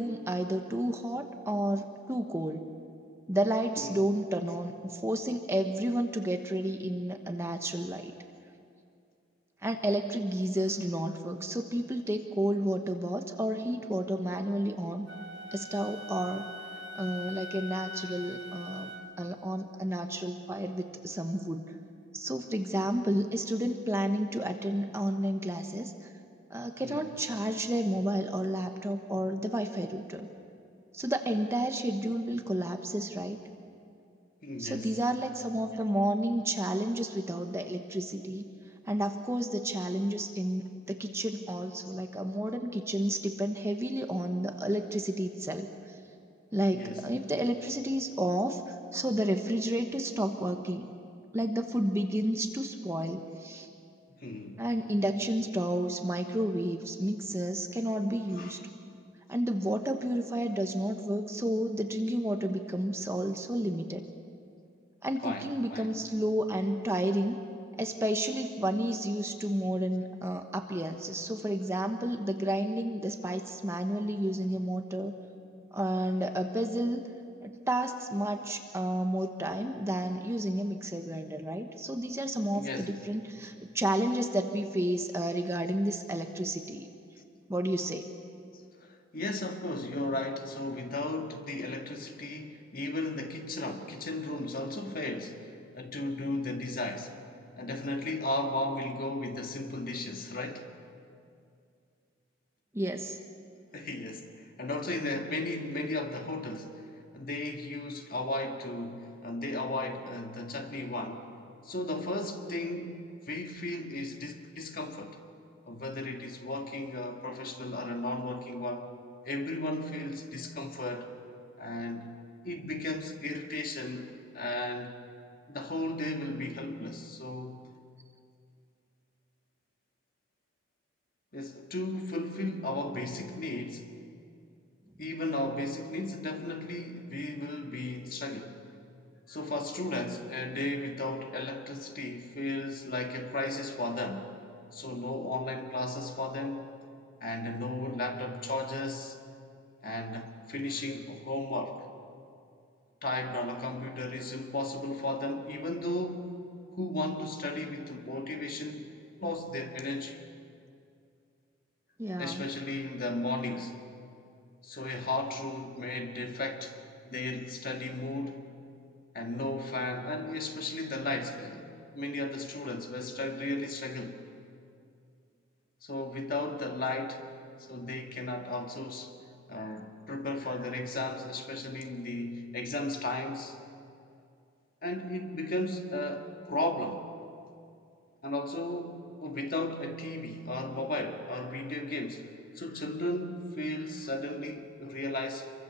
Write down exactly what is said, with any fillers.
either too hot or too cold. The lights don't turn on, forcing everyone to get ready in a natural light. And electric geysers do not work, so people take cold water baths or heat water manually on a stove or uh, like a natural uh, uh, on a natural fire with some wood. So, for example, a student planning to attend online classes uh, cannot charge their mobile or laptop or the Wi-Fi router. So the entire schedule will collapses, right? So these are like some of the morning challenges without the electricity. And of course, the challenges in the kitchen also. Like a modern kitchens depend heavily on the electricity itself. Like uh, if the electricity is off, so the refrigerator stop working. Like the food begins to spoil. And induction stoves, microwaves, mixers cannot be used. And the water purifier does not work, so the drinking water becomes also limited. And Fine, cooking fine. becomes slow and tiring, especially if one is used to modern uh, appliances. So for example, the grinding the spices manually using a motor and a pestle tasks much uh, more time than using a mixer grinder, right? So these are some of the Yes. different challenges that we face uh, regarding this electricity. What do you say? Yes, of course, you're right. So without the electricity, even the kitchen kitchen rooms also fails uh, to do the desires. And definitely our mom will go with the simple dishes, right? Yes. Yes. And also in the many many of the hotels, they use avoid to and they avoid uh, the chutney one. So the first thing we feel is dis- discomfort, whether it is working uh, professional or a non-working one. Everyone feels discomfort, and it becomes irritation, and the whole day will be helpless. So yes, to fulfill our basic needs, even our basic needs, definitely we will be in struggle. So for students, a day without electricity feels like a crisis for them. So no online classes for them, and no laptop charges, and finishing homework typed on a computer is impossible for them, even though who want to study with motivation lost their energy, Yeah. especially in the mornings. So a hot room may affect their study mood, and no fan, and especially the lights. Many of the students were stru- really struggle. So without the light, so they cannot also uh, prepare for their exams, especially in the exams times, and it becomes a problem. And also without a T V or mobile or video games, so children feel suddenly realize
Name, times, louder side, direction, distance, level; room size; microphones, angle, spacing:
voice 1, 0.0-2.6 3.3-8.1 9.6-15.1 15.5-16.5 16.9-21.6 22.1-25.9 26.5-30.3 30.9-33.4 34.6-38.5 38.9-46.0 46.5-50.9 51.3-53.7 54.6-58.6 59.3-64.0 65.0-67.4 67.8-75.1 75.7-77.0 77.4-86.9 87.5-88.1 102.7-103.2 162.0-162.4, right 1 dB, 15° right, 1.2 m, -31 dB
Wind instrument woodwind instrument, 15.1-19.1, left 2 dB, 85° right, 1.7 m, -43 dB
voice 2, 26.8-27.2 34.4-35.0 46.7-47.1 54.1-54.7 58.4-58.6 65.2-66.0 82.5-82.9 88.8-95.4 95.7-97.1 97.6-100.7 103.7-106.9 107.1-111.3 111.6-115.2 115.7-118.9 119.2-121.1 121.6-122.1 122.4-124.1 124.3-125.0 125.5-127.6 131.3-133.9 135.0-138.6 139.3-144.3 144.7-146.7 147.2-149.2 149.8-151.8 153.0-156.4 156.7-158.9 159.2-160.2 162.2-163.8 164.6-166.8 167.1-168.4 169.1-171.7 171.9-174.2 175.8-177.2 177.6-179.1 179.5-183.6 184.8-187.0 188.2-195.5, left 2 dB, 50° left, 1.8 m, -35 dB
27.0 x 23.5 x 7.1 m
head